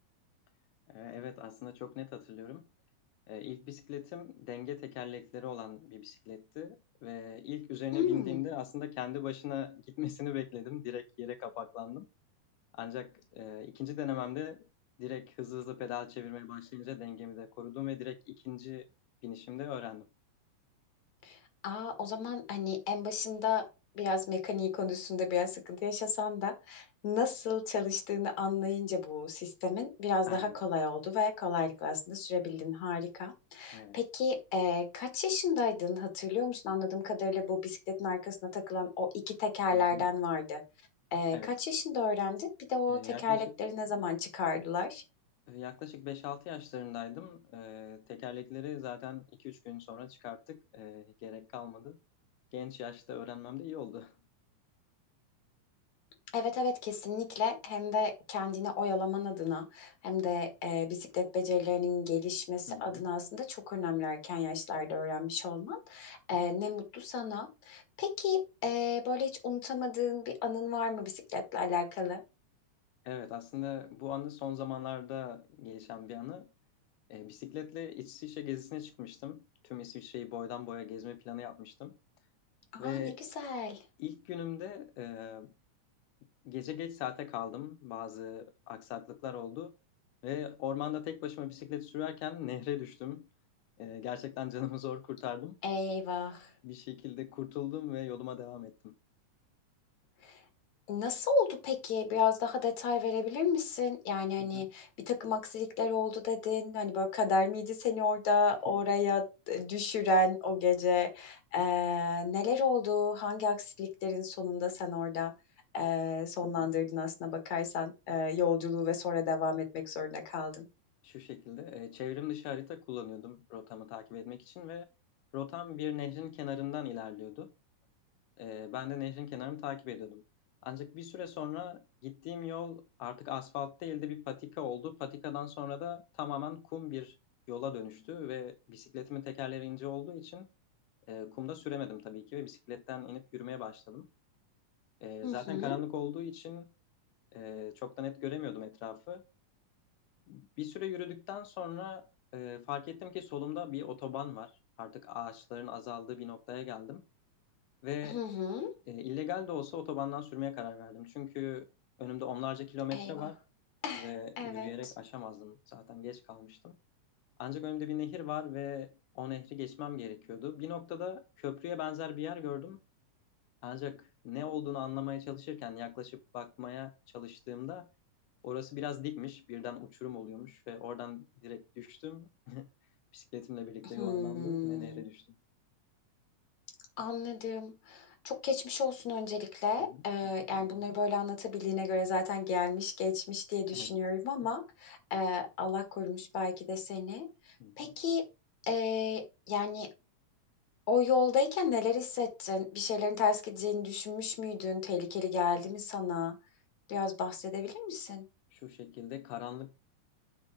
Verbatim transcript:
Eee, evet, aslında çok net hatırlıyorum. Eee, ilk bisikletim denge tekerlekleri olan bir bisikletti ve ilk üzerine Hımm. bindiğimde aslında kendi başına gitmesini bekledim. Direkt yere kapaklandım. Ancak, eee, ikinci denememde direkt hızlı hızlı pedal çevirmeye başlayınca dengemi de korudum ve direkt ikinci binişimde öğrendim. A, o zaman, hani, en başında biraz mekaniği konusunda biraz sıkıntı yaşasan da nasıl çalıştığını anlayınca bu sistemin biraz daha Aynen. kolay oldu ve kolaylıkla aslında sürebildin. Harika. Evet. Peki, eee, kaç yaşındaydın, hatırlıyor musun? Anladığım kadarıyla bu bisikletin arkasına takılan o iki Hı hı. tekerlerden vardı. Eee, Evet. kaç yaşında öğrendin? Bir de Eee, o yaklaşık tekerlekleri ne zaman çıkardılar? Eee, yaklaşık beş altı yaşlarındaydım. Eee, tekerlekleri zaten iki üç gün sonra çıkarttık. Eee, gerek kalmadı. Genç yaşta öğrenmem de iyi oldu. Evet, evet, kesinlikle. Hem de kendini oyalaman adına hem de, eee, bisiklet becerilerinin Hı gelişmesi hı. adına aslında çok önemli erken yaşlarda öğrenmiş olman. Eee, ne mutlu sana. Peki, eee, böyle hiç unutamadığın bir anın var mı bisikletle alakalı? Evet, aslında bu anı son zamanlarda gelişen bir anı. Eee, bisikletle İsviçre gezisine çıkmıştım. Tüm İsviçre'yi boydan boya gezme planı yapmıştım A, ne ve güzel. ilk günümde, eee, gece geç saate kaldım. Bazı aksaklıklar oldu ve ormanda tek başıma bisiklet sürerken nehre düştüm. Eee, gerçekten canımı zor kurtardım. Eyvah! Bir şekilde kurtuldum ve yoluma devam ettim. Nasıl oldu peki? Biraz daha detay verebilir misin? Yani, Hı hı. hani, "Birtakım aksilikler oldu." dedin. Hani, böyle, kader miydi seni orada oraya d düşüren o gece? Eee, neler oldu? Hangi aksiliklerin sonunda sen orada, eee, Hı hı. sonlandırdın aslına bakarsan, eee, yolculuğu ve sonra devam etmek zorunda kaldın? Şu şekilde, eee, çevrim dışı harita kullanıyordum rotamı takip etmek için ve rotam bir nehrin kenarından ilerliyordu. Eee, ben de nehrin kenarını takip ediyordum. Ancak bir süre sonra gittiğim yol artık asfalt değil de bir patika oldu. Patikadan sonra da tamamen kum bir yola dönüştü ve bisikletimin tekerleri ince olduğu için, eee, kumda süremedim tabii ki ve bisikletten inip yürümeye başladım. Eee, Hı zaten hı. karanlık olduğu için, eee, çok da net göremiyordum etrafı. Bir süre yürüdükten sonra, eee, fark ettim ki solumda bir otoban var. Artık ağaçların azaldığı bir noktaya geldim Hı ve, hı. eee, illegal de olsa otobandan sürmeye karar verdim. Çünkü önümde onlarca kilometre Eyvah! var ve yürüyerek Evet. aşamazdım. Zaten geç kalmıştım. Ancak önümde bir nehir var ve o nehri geçmem gerekiyordu. Bir noktada köprüye benzer bir yer gördüm. Ancak ne olduğunu anlamaya çalışırken, yaklaşıp bakmaya çalıştığımda orası biraz dikmiş, birden uçurum oluyormuş ve oradan direkt düştüm. Bisikletimle birlikte yuvarlandım ve nehre Hımm. düştüm. Anladım. Çok geçmiş olsun Hı öncelikle. hı. Eee, Teşekkür yani, ederim. bunları böyle anlatabildiğine göre zaten gelmiş geçmiş diye Evet. düşünüyorum ama, eee, Allah korumuş belki de seni. Hı hı. Peki, eee, yani, o yoldayken neler hissettin? Bir şeylerin ters gideceğini düşünmüş müydün? Tehlikeli geldi mi sana? Biraz bahsedebilir misin? Şu şekilde karanlık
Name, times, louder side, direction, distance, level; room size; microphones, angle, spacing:
voice 1, 0.9-2.7 3.3-12.1 12.7-14.7 15.0-18.9 19.2-20.1 30.3-30.6 33.7-34.0 39.7-40.1 41.3-41.5 42.9-43.5 45.5-52.0 52.5-54.1 62.7-63.1 66.3-66.4 73.0-76.5 77.1-82.0 82.8-83.2 84.0-85.5 86.5-89.7 90.2-93.3 93.8-95.6 96.6-98.9 104.4-104.7 116.4-116.7 121.0-124.9 125.3-127.5 128.4-130.2 130.6-137.2 137.5-140.5 141.1-144.1 145.0-146.7 147.3-149.2 150.3-152.0 152.3-157.0 157.8-158.2 158.9-161.7 162.0-163.4 164.0-166.8 167.4-172.8 173.6-177.9 178.4-182.7 183.1-185.3 189.9-190.0 190.6-190.8 193.7-194.0 197.6-197.9 208.5-209.7, left 12 dB, 85° left, 2.2 m, -40 dB
voice 2, 7.9-8.4 21.2-21.4 21.6-23.7 23.9-40.6 41.1-45.0 56.3-72.2 82.7-83.8 95.6-96.5 100.2-100.4 100.9-115.3 115.7-120.7 145.2-145.7 158.0-158.7 162.9-163.1 163.8-164.1 164.4-164.9 184.0-185.0 187.0-197.3 197.8-198.2 198.7-199.9 200.9-206.3 206.9-208.2, left 5 dB, 65° left, 3.0 m, -32 dB
7.8 x 5.9 x 4.9 m
omnidirectional pair, 3.6 m